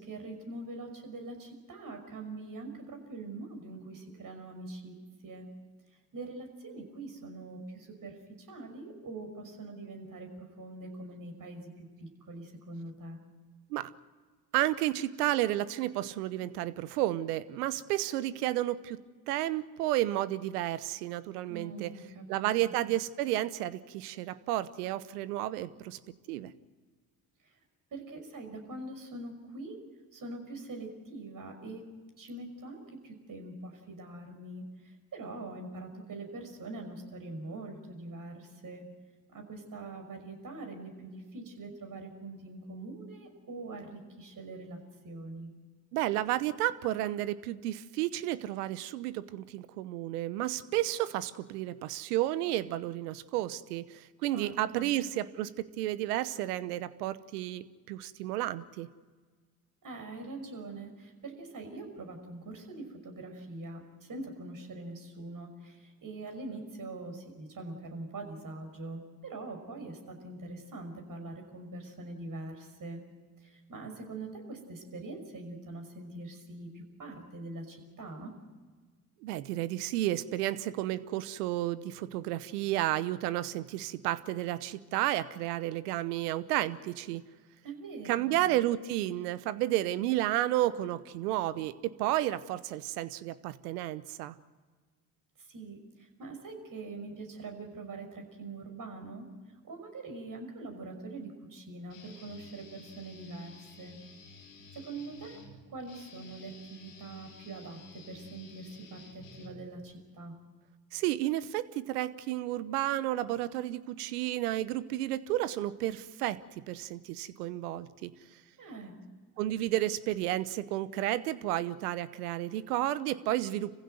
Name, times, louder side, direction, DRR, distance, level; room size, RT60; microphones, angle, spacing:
voice 1, 0.0-5.0 5.2-5.5 6.1-13.2 21.5-22.7 27.4-27.5 27.9-29.8 30.1-31.9 32.2-38.8 39.3-44.8 45.0-45.5 54.3-54.9 59.8-73.0 73.4-78.3 87.6-88.4 95.4-99.3 99.6-104.0 104.7-105.4 105.7-110.4 118.6-119.0, right 2 dB, 45° right, 5 dB, 5.8 m, -43 dB
voice 2, 14.5-19.0 19.3-21.9 22.3-26.0 26.3-26.5 45.9-58.9 79.2-87.2 88.1-94.3 110.9-116.4 116.7-118.1 119.4-123.8, right 14 dB, 80° right, 16 dB, 1.0 m, -32 dB
Guitar, 101.9-109.9, left 3 dB, 85° left, 3.4 m, -53 dB
27.5 x 15.5 x 9.3 m, 1.5 s
hypercardioid pair, 60°, 46 cm